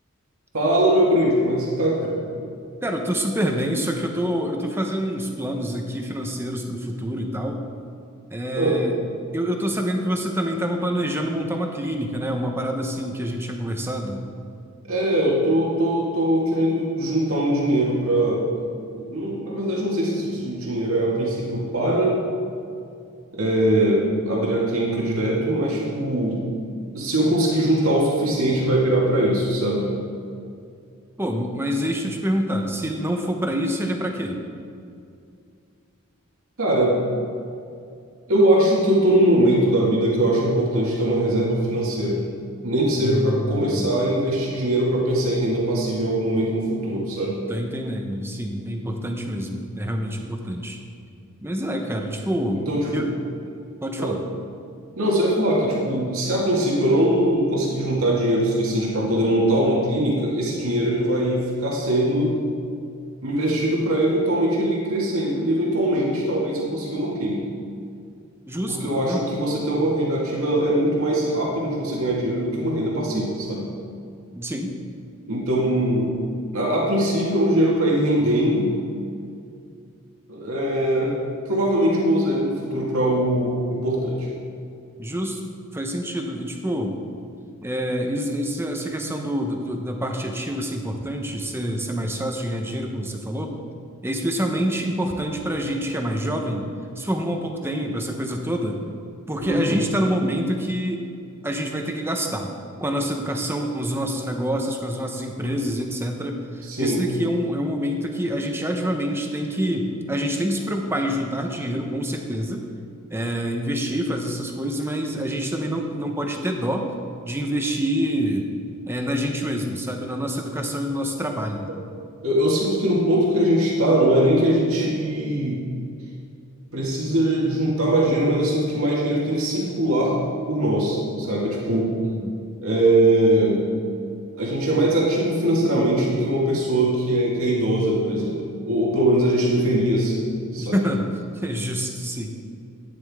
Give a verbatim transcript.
Fala, meu bonito, como é que você tá, cara? Cara, eu tô super bem, só que eu tô, eu tô fazendo uns planos aqui financeiros para o futuro e tal. Ah, É, eu, eu tô sabendo que você também estava planejando montar uma clínica, né? Uma parada assim que a gente tinha conversado. é, eu tô, tô, tô querendo juntar um dinheiro pra. Hum, Na verdade, não sei se isso dinheiro é a princípio para é, abrir a clínica direto, mas, tipo, se eu conseguir juntar o suficiente, vai virar pra isso, sabe? Pô, mas deixa eu te perguntar, se não for para isso, ele é para quê? Cara, eu acho que eu tô num momento da vida que eu acho importante ter uma reserva financeira. Nem que seja para começar a investir dinheiro para pensar em renda passiva em algum momento no futuro, sabe? Tá entendendo? Sim, é importante mesmo. É realmente importante. Mas é, cara, tipo, Então, eu... tipo. pode falar. ah, Não, você ia falar que, tipo, se a princípio eu não, não conseguir juntar dinheiro suficiente para poder montar uma clínica, esse dinheiro ele vai ficar sendo investido para eventualmente ele ir crescendo e eventualmente talvez eu consiga uma clínica. Porque Justo. eu acho que Não, você ter uma renda ativa é muito mais rápido de você ganhar dinheiro do que uma renda passiva, sabe? sim. Então, a, a princípio, o dinheiro para ir rendendo, é, provavelmente eu vou usar ele no futuro para algo importante. Justo. Faz sentido. E, tipo. É, isso- isso- essa questão do, do- da parte ativa ser importante, ser, ser mais fácil de ganhar dinheiro, como você falou, é especialmente importante para a gente que é mais jovem, se formou há pouco tempo, essa coisa toda, porque a gente Uhum. está no momento que a gente vai ter que gastar com a nossa educação, com os nossos negócios, com as nossas empresas, etcétera. Esse Sim. daqui é um, é um momento que a gente ativamente tem que, a gente tem que se preocupar em juntar dinheiro, com certeza, é, investir, fazer essas coisas, mas a gente também não, não pode ter dó de investir é, na gente mesmo, sabe? Na nossa educação e no nosso trabalho. Eu, eu sinto que no ponto que a gente está, não é nem que a gente precisa juntar mais dinheiro, mas eu sinto que mais dinheiro tem que circular por nós, sabe? Tipo, Uhum. é, a gente é mais ativo financeiramente do que uma pessoa que é, que é idosa, por exemplo. Ou pelo menos a gente deveria ser, sabe? É justo, sim.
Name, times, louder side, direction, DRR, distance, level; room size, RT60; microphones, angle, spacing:
voice 1, 0.5-2.2 8.6-8.8 14.9-22.2 23.3-26.4 26.9-29.9 36.6-37.0 38.3-42.2 42.6-47.4 52.5-53.1 54.0-54.1 55.0-62.4 63.2-67.4 68.7-73.7 75.3-76.1 76.5-78.7 80.3-81.1 81.5-84.3 99.4-99.8 106.6-107.0 122.2-125.6 126.7-130.2 130.5-131.9 132.6-133.6 134.3-138.4 138.6-140.8, right 1 dB, 70° right, -4 dB, 2.0 m, -21 dB
voice 2, 2.8-7.7 8.3-9.0 9.3-14.2 31.2-34.4 43.0-44.0 47.5-50.8 51.4-52.6 52.9-53.1 53.8-54.2 68.5-69.3 74.3-74.7 85.0-85.4 85.7-86.9 87.6-93.5 94.0-96.7 97.0-98.8 99.3-101.0 101.4-102.5 102.8-112.6 113.1-116.9 117.3-118.5 118.9-121.7 132.0-132.3 139.5-139.8 140.6-141.1 141.4-142.3, equal, 10° right, 3 dB, 0.9 m, -26 dB
12.5 x 9.7 x 3.6 m, 2.4 s
head